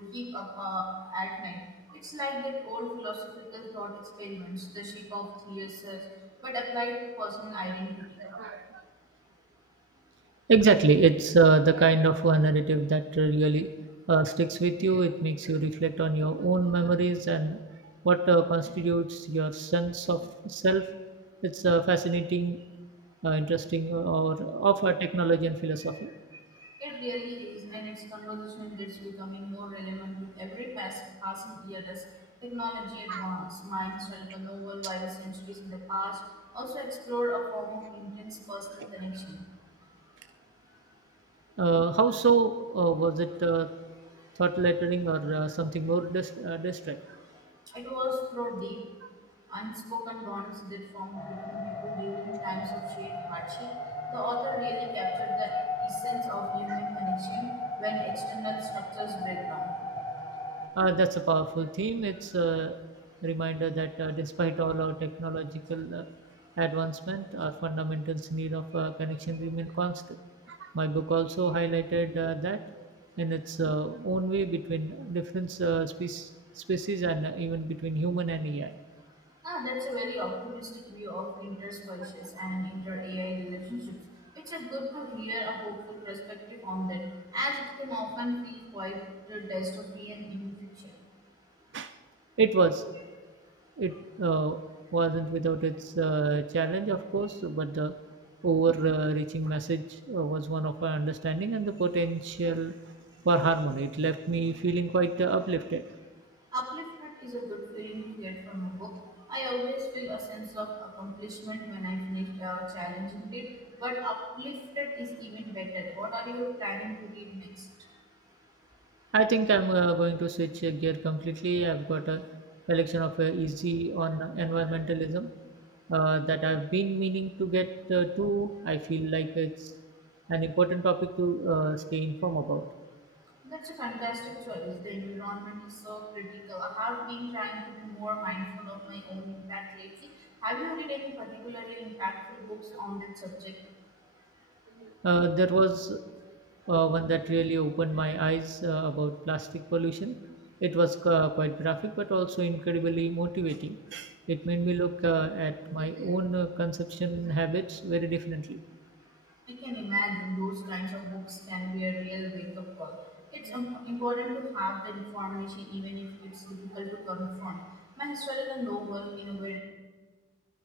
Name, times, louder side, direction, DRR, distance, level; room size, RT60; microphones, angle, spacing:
voice 1, 0.0-1.6 2.0-3.9 4.2-6.0 6.4-7.9 25.8-26.0 26.8-32.0 32.4-36.2 36.5-39.4 47.7-48.8 49.5-53.4 54.1-55.5 55.8-57.5 57.8-59.7 79.4-83.8 84.5-87.0 87.3-89.0 89.3-90.5 106.5-106.8 107.2-108.9 109.3-113.5 113.8-117.5 133.8-135.6 135.8-139.9 140.4-143.5 159.6-162.4 162.8-162.9 163.3-167.6 168.0-169.6, equal, 20° right, -1 dB, 3.6 m, -36 dB
voice 2, 8.2-8.8 10.5-13.7 14.1-17.6 18.0-20.8 21.4-22.6 23.2-26.1 33.1-33.2 41.6-43.7 44.4-47.0 60.8-62.8 63.2-66.1 66.6-69.9 70.5-72.6 73.2-76.3 76.6-78.7 91.7-91.9 92.4-92.8 93.8-93.9 94.2-94.6 94.9-97.9 98.4-102.7 103.2-105.8 119.1-122.2 122.7-125.3 125.9-129.7 130.3-132.6 144.8-146.0 146.7-150.2 150.6-158.6 163.5-163.6, right 4 dB, 80° right, 11 dB, 0.6 m, -27 dB
sound 1, 51.1-60.7, left 2 dB, 10° left, 5.4 m, -35 dB
21.0 x 13.0 x 5.0 m, 1.4 s
head